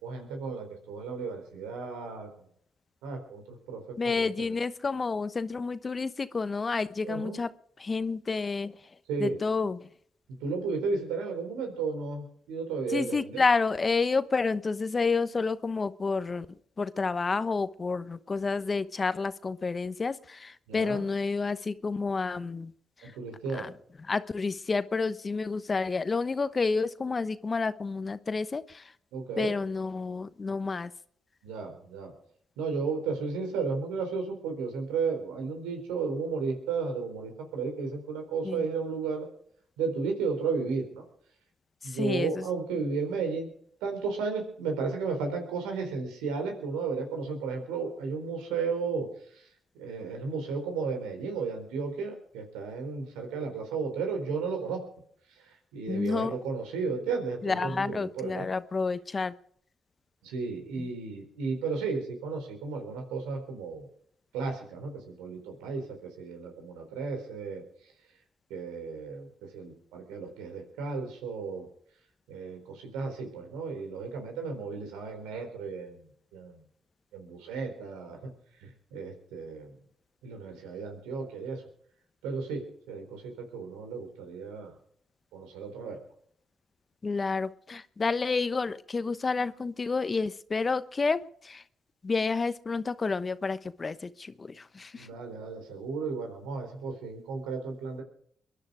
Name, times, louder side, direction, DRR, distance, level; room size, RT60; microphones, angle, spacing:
voice 1, 0.0-2.3 3.0-4.5 7.0-7.4 9.1-9.4 10.3-13.4 20.7-21.0 23.0-23.7 29.1-29.5 31.4-32.1 32.6-39.3 39.8-41.0 41.8-43.5 43.8-49.1 49.3-49.4 49.8-54.8 55.5-58.5 60.2-63.9 64.3-67.6 68.5-71.7 72.3-76.6 77.1-78.3 78.6-79.7 80.2-81.6 82.2-84.7 85.3-86.0 94.9-98.0, right 4 dB, 85° right, 4 dB, 4.0 m, -34 dB
voice 2, 4.0-7.5 7.8-8.8 9.2-9.9 12.9-22.7 23.0-23.1 23.5-23.7 24.0-28.9 29.4-30.9 38.4-38.7 41.8-42.4 55.9-56.4 57.4-59.3 60.8-60.9 87.0-91.6 92.0-95.1, left 4 dB, 40° left, 14 dB, 1.0 m, -30 dB
22.5 x 11.0 x 4.9 m, 0.63 s
supercardioid pair, 50°, 0 cm